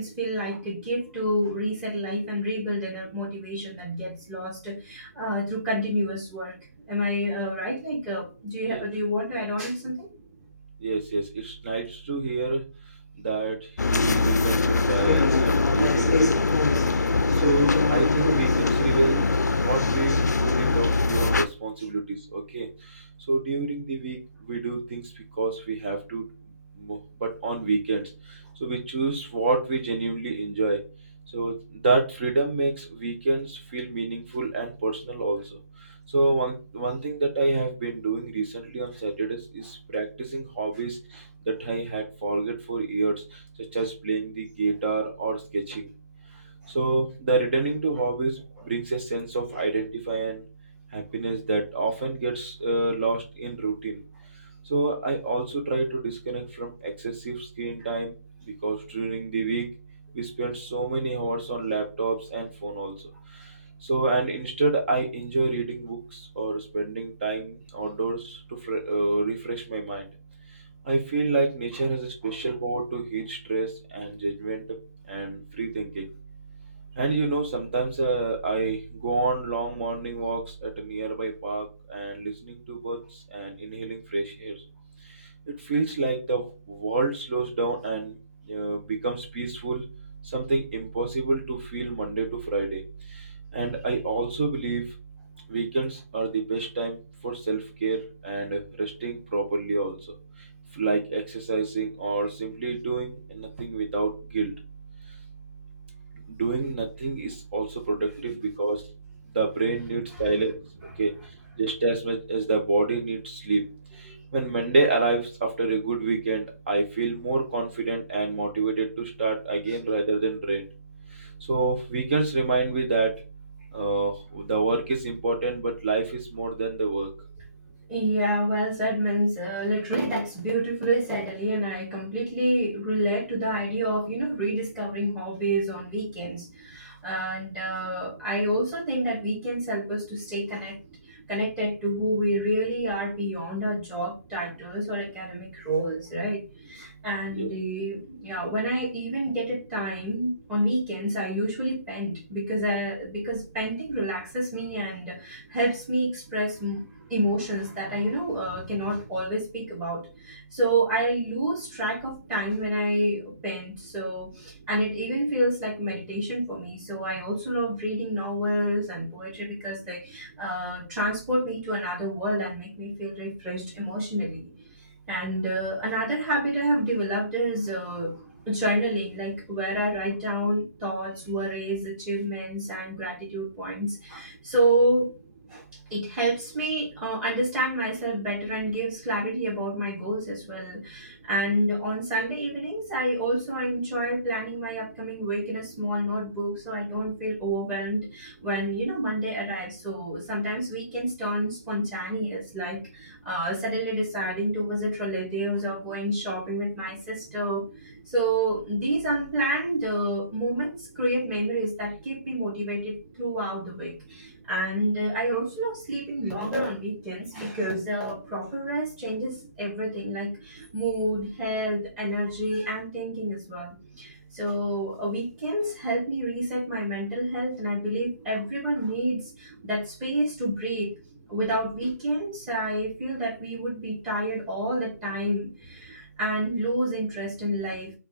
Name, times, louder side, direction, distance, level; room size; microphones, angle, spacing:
voice 1, 0.0-6.6 6.9-10.1 49.5-49.6 72.2-72.4 108.3-108.4 114.1-114.2 127.9-140.8 141.1-156.8 157.1-174.5 175.1-178.1 178.5-185.1 185.5-185.6 185.9-207.6 208.1-230.9 231.3-237.9, right 1 dB, 10° right, 1.1 m, -28 dB
voice 2, 10.8-12.6 13.2-13.6 13.9-14.6 14.9-16.6 17.4-19.2 19.6-22.0 22.3-22.7 23.3-24.2 24.5-25.0 25.4-26.2 26.9-28.0 28.6-30.8 31.3-31.5 31.8-35.4 36.1-40.1 40.3-41.0 41.6-43.1 43.7-45.9 46.7-48.3 48.7-50.4 50.9-54.0 54.7-58.1 58.6-59.7 60.2-62.9 63.9-66.0 66.4-68.4 68.7-70.0 70.9-73.7 73.9-74.6 75.1-76.0 77.0-78.8 79.0-83.0 83.3-84.5 85.7-86.4 86.8-88.1 88.5-89.8 90.3-92.2 92.5-92.8 93.5-94.8 95.5-97.0 97.2-99.9 100.8-104.5 106.4-108.3 108.6-108.8 109.4-110.5 111.0-111.1 111.6-113.6 114.3-115.3 115.6-118.9 119.2-120.6 121.5-123.1 123.7-126.0 126.3-127.1 147.4-147.5, right 3 dB, 40° right, 0.6 m, -27 dB
sound 1, 13.8-21.5, left 3 dB, 85° left, 0.4 m, -22 dB
4.6 x 2.4 x 2.6 m
hypercardioid pair, 165°, 9 cm